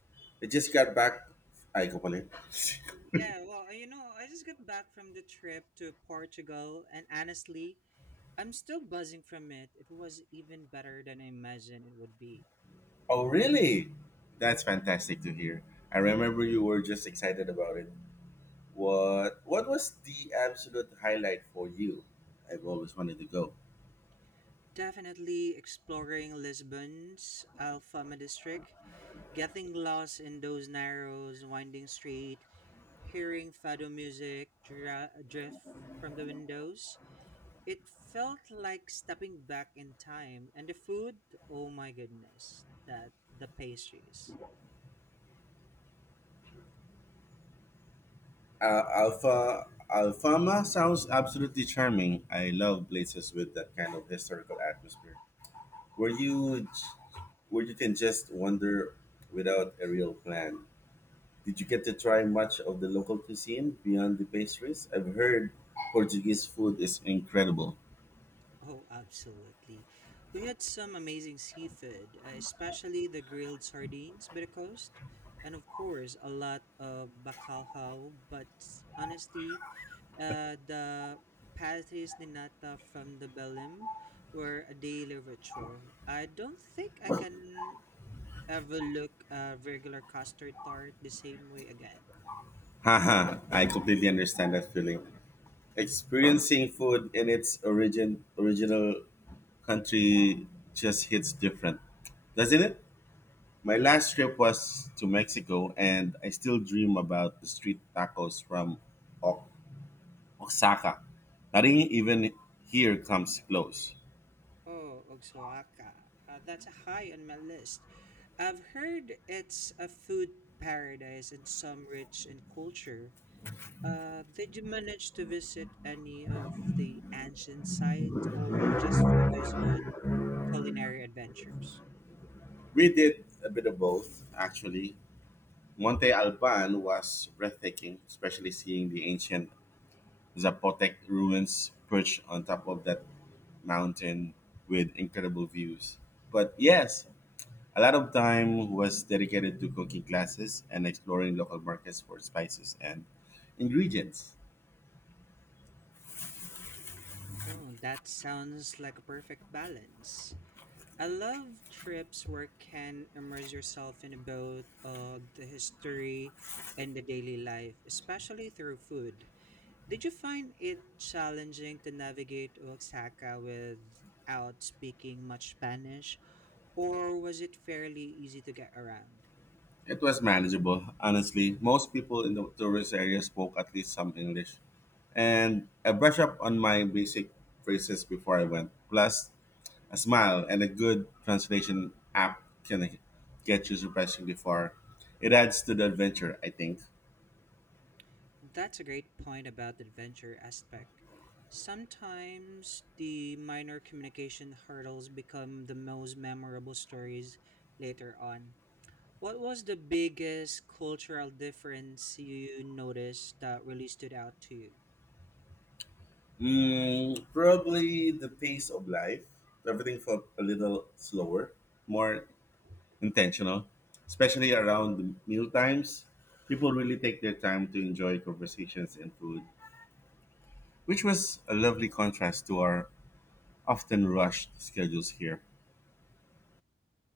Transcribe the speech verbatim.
I just got back. Ay, ikaw pala yun. Yeah, well, you know, I just got back from the trip to Portugal, and honestly, I'm still buzzing from it. It was even better than I imagined it would be. Oh, really? That's fantastic to hear. I remember you were just excited about it. What What was the absolute highlight for you? I've always wanted to go. Definitely exploring Lisbon's Alfama district, getting lost in those narrow, winding street, hearing fado music dra- drift from the windows. It felt like stepping back in time, and the food, oh my goodness, that the pastries. Uh, Alpha Alfama sounds absolutely charming. I love places with that kind of historical atmosphere, where you where you can just wander without a real plan. Did you get to try much of the local cuisine beyond the pastries? I've heard Portuguese food is incredible. Oh, absolutely. We had some amazing seafood, uh, especially the grilled sardines by the coast, and of course, a lot of bacalhau. But honestly, uh, the patis de nata from the Belém were a daily ritual. I don't think I can ever look a regular custard tart the same way again. Haha, I completely understand that feeling. Experiencing food in its origin original country just hits different, doesn't it? My last trip was to Mexico, and I still dream about the street tacos from O- Oaxaca. Nothing even here comes close. Oh, Oaxaca. Uh, that's high on my list. I've heard it's a food paradise and some rich in culture. Uh, did you manage to visit any of the ancient sites or just focus on culinary adventures? We did a bit of both, actually. Monte Alban was breathtaking, especially seeing the ancient Zapotec ruins perched on top of that mountain with incredible views. But yes, a lot of time was dedicated to cooking classes and exploring local markets for spices and ingredients. Oh, that sounds like a perfect balance. I love trips where you can immerse yourself in both uh, the history and the daily life, especially through food. Did you find it challenging to navigate Oaxaca without speaking much Spanish, or was it fairly easy to get around? It was manageable, honestly. Most people in the tourist area spoke at least some English. And I brushed up on my basic phrases before I went. Plus, a smile and a good translation app can get you surprisingly far. It adds to the adventure, I think. That's a great point about the adventure aspect. Sometimes the minor communication hurdles become the most memorable stories later on. What was the biggest cultural difference you noticed that really stood out to you? Mm, probably the pace of life. Everything felt a little slower, more intentional, especially around the meal times. People really take their time to enjoy conversations and food, which was a lovely contrast to our often rushed schedules here.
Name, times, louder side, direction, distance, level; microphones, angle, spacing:
voice 1, 0.4-1.2 1.7-3.2 13.1-13.9 14.4-15.6 15.9-17.9 18.8-22.0 22.5-23.5 29.1-29.4 35.9-36.4 44.3-44.5 48.6-55.2 55.5-58.9 59.3-60.6 61.5-65.5 65.8-67.7 72.3-72.8 75.7-75.8 78.9-79.8 83.6-84.0 85.5-85.7 87.1-87.2 87.6-87.7 88.3-88.4 90.6-90.8 92.3-92.4 92.8-95.1 95.8-99.0 99.7-100.5 100.8-101.8 102.4-102.8 103.6-108.8 109.2-109.4 109.8-109.9 110.4-111.0 111.5-112.3 112.7-113.9 115.4-115.5 123.4-124.0 126.3-127.3 127.6-130.9 131.5-131.8 132.6-134.9 135.8-138.0 138.2-139.5 140.4-143.0 143.6-144.3 144.7-146.0 146.3-147.0 147.8-153.0 153.6-154.3 156.1-157.6 166.6-166.7 179.9-184.5 185.1-187.3 187.7-189.3 189.9-192.4 192.6-193.0 193.5-194.7 195.2-196.8 216.4-219.2 219.6-221.5 221.9-222.2 223.0-223.6 224.2-226.0 226.5-229.9 230.9-232.9 233.7-235.4, left 1 dB, 15° left, 0.9 m, -30 dB
voice 2, 2.9-7.8 8.4-12.4 24.8-32.4 33.0-35.6 36.0-37.2 37.7-37.8 38.1-41.2 41.5-44.3 57.2-57.3 68.6-74.9 75.4-81.2 81.6-87.8 88.5-92.0 114.7-123.1 123.8-129.9 130.5-131.8 157.4-160.4 161.0-174.0 174.3-179.2 198.4-200.8 201.5-208.5 209.2-214.8 222.6-222.7, right 2 dB, 45° right, 3.6 m, -41 dB
head